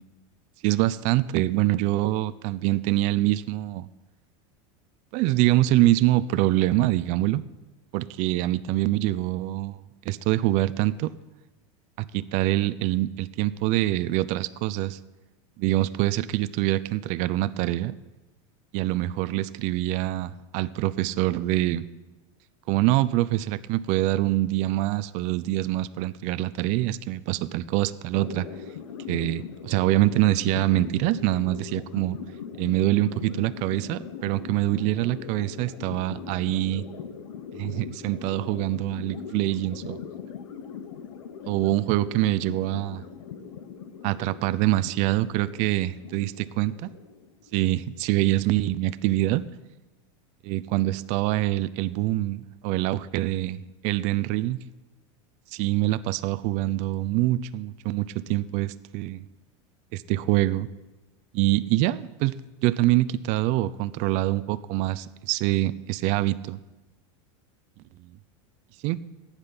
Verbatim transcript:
Sí, es bastante. Bueno, yo también tenía el mismo, pues digamos el mismo problema, digámoslo, porque a mí también me llegó esto de jugar tanto a quitar el, el- el tiempo de, de otras cosas. Digamos, puede ser que yo tuviera que entregar una tarea y a lo mejor le escribía al profesor de, como no, profe, ¿será que me puede dar un día más o dos días más para entregar la tarea? Es que me pasó tal cosa, tal otra. Que, o sea, obviamente no decía mentiras, nada más decía como, eh, me duele un poquito la cabeza, pero aunque me doliera la cabeza, estaba ahí sentado jugando a League of Legends o, o hubo un juego que me llegó a, a atrapar demasiado, creo que te diste cuenta, si, si veías mi, mi actividad, eh, cuando estaba el, el boom o el auge de Elden Ring, sí me la pasaba jugando mucho, mucho, mucho tiempo este, este juego. Y, y ya, pues yo también he quitado o controlado un poco más ese, ese hábito. Y, y sí.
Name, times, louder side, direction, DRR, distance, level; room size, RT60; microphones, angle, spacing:
voice 1, 0.6-3.9 5.1-7.4 7.9-11.1 12.1-15.0 15.6-17.9 18.7-21.8 22.7-28.5 29.1-32.2 32.6-36.8 37.6-39.7 41.5-43.0 44.0-46.9 47.5-49.4 50.4-54.6 55.5-59.2 59.9-60.7 61.3-62.3 62.6-66.6 68.8-69.0, right 16 dB, 50° right, 15 dB, 0.6 m, -25 dB
sound 1, 28.1-47.6, left 7 dB, 90° left, 1.2 m, -40 dB
14.5 x 9.9 x 5.9 m, 1.1 s
supercardioid pair, 145°, 16 cm